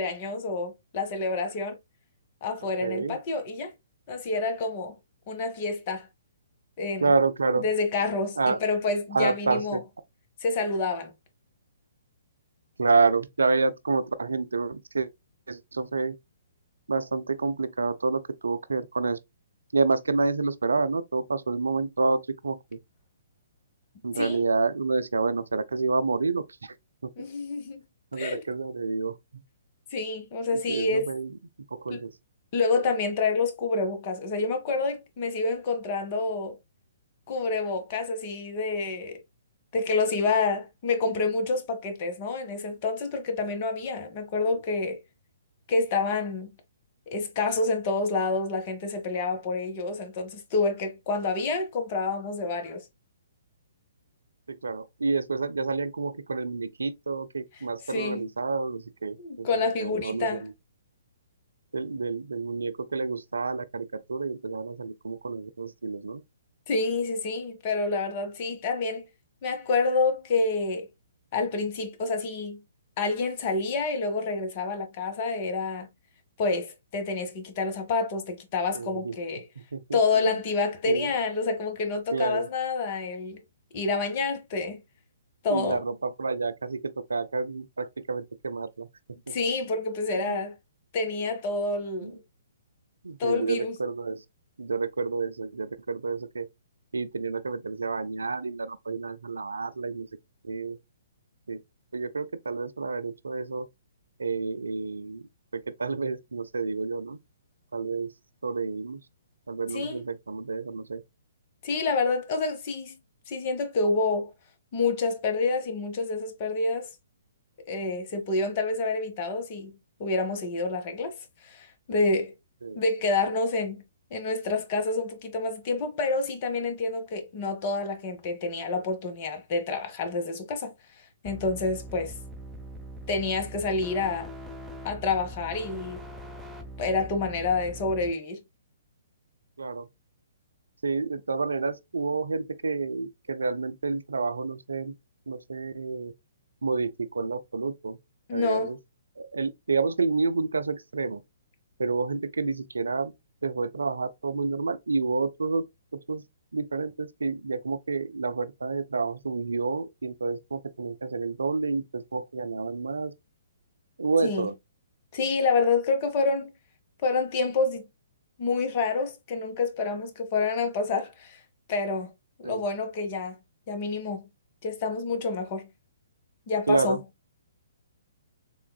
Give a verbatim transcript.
años o la celebración afuera en el Ok. patio y ya. Así era como una fiesta en, Claro, claro. desde carros, y A- pero pues ya adaptarse. mínimo se saludaban. Claro, ya veía como otra gente, es que eso fue bastante complicado todo lo que tuvo que ver con eso. Y además que nadie se lo esperaba, ¿no? Todo pasó de un momento a otro y como que en Sí. realidad uno decía, bueno, ¿será que se iba a morir o qué? ¿O será que sobrevivió? Sí, o sea, Sí, sí eso fue es. un poco difícil. Luego también traer los cubrebocas. O sea, yo me acuerdo de que me sigo encontrando cubrebocas así de, de que los iba, me compré muchos paquetes, ¿no? En ese entonces, porque también no había. Me acuerdo que, que estaban escasos en todos lados, la gente se peleaba por ellos, entonces tuve que, cuando había, comprábamos de varios. Sí, claro. Y después ya salían como que con el muñequito, que más Sí, personalizados, así que con la los monos figurita. del, del, del, del muñeco que le gustaba la caricatura y empezaban a salir como con esos estilos, ¿no? Sí, sí, sí, pero la verdad sí, también me acuerdo que al principio, o sea, si alguien salía y luego regresaba a la casa, era, pues, te tenías que quitar los zapatos, te quitabas como Ujú. que todo el Sí, antibacterial, o sea, como que no tocabas claro. nada, el ir a bañarte, Y la todo. ropa por allá casi que tocaba ca- prácticamente quemarla. Sí, porque pues era, tenía todo el, todo el Sí, yo virus. recuerdo eso. Yo recuerdo eso, yo recuerdo eso que y teniendo que meterse a bañar y la ropa de una vez a lavarla y no sé qué. Sí. Pues yo creo que tal vez por haber hecho eso, eh, eh, fue que tal vez, no sé, digo yo, ¿no? Tal vez sobrevivimos, tal vez no nos Sí. infectamos de eso, no sé. Sí, la verdad, o sea, sí, sí siento que hubo muchas pérdidas y muchas de esas pérdidas eh, se pudieron tal vez haber evitado si hubiéramos seguido las reglas de, Sí, de quedarnos en, en nuestras casas un poquito más de tiempo, pero sí también entiendo que no toda la gente tenía la oportunidad de trabajar desde su casa. Entonces, pues tenías que salir a, a trabajar y era tu manera de sobrevivir. claro. Sí, de todas maneras, hubo gente que, que realmente el trabajo no se, no se modificó en lo absoluto. O sea, No, digamos, el, digamos que el mío fue un caso extremo, pero hubo gente que ni siquiera dejó de trabajar, todo muy normal, y hubo otros, otros diferentes que ya como que la oferta de trabajo subió y entonces como que tenían que hacer el doble y entonces como que ganaban más, hubo de sí. todo. Sí, la verdad creo que fueron, fueron tiempos di- muy raros que nunca esperamos que fueran a pasar, pero lo Sí, bueno que ya, ya mínimo, ya estamos mucho mejor, ya claro. pasó.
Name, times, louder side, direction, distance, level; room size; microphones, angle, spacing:
voice 1, 0.0-1.8 2.4-3.7 4.1-5.0 5.3-6.1 6.8-7.1 7.5-9.8 10.4-11.1 24.2-24.4 27.2-27.8 28.1-28.4 29.9-31.1 31.9-32.0 32.5-36.6 37.3-39.2 39.7-45.0 45.7-46.5 47.1-52.8 57.9-58.3 59.2-60.4 66.7-69.1 69.4-70.9 71.3-72.6 73.0-75.9 76.4-79.5 79.9-83.4 83.7-84.8 85.4-85.8 89.3-90.5 90.9-92.2 93.2-93.8 109.7-110.0 111.6-112.9 113.3-114.3 114.7-116.9 117.7-121.1 121.4-122.3 122.7-123.8 124.1-130.7 131.2-132.1 133.1-134.3 134.8-136.0 136.8-138.4 148.3-148.7 164.2-164.5 165.1-166.5 167.0-167.9 168.4-171.4 171.7-172.1 172.4-173.4 173.7-174.3 174.6-175.7 176.5-177.0, left 3 dB, 35° left, 1.0 m, -28 dB
voice 2, 2.8-3.2 7.0-7.6 8.4-8.6 9.1-9.8 12.8-15.1 15.5-16.2 16.9-19.2 19.7-22.8 24.0-26.7 28.1-29.2 30.5-31.3 31.7-32.1 44.5-44.6 54.5-60.5 61.7-66.2 78.7-79.2 79.7-80.3 80.9-81.1 82.1-82.5 85.5-88.9 89.3-89.4 90.1-90.4 92.0-92.1 93.0-94.2 94.6-96.5 96.9-100.1 100.4-100.8 101.5-101.6 101.9-103.7 104.2-105.2 105.5-107.2 107.7-108.1 108.4-109.0 109.5-111.0 122.6-122.8 139.6-139.8 140.8-144.9 145.3-146.1 146.6-148.0 148.3-148.8 149.2-151.2 151.8-153.1 153.4-155.6 155.9-156.2 156.5-163.1 164.0-164.5 172.4-172.6 176.7-177.0, right 4 dB, 70° right, 0.4 m, -29 dB
sound 1, 131.3-138.1, right 1 dB, 5° right, 0.6 m, -42 dB
3.7 x 3.5 x 2.2 m
figure-of-eight pair, 125°, 0 cm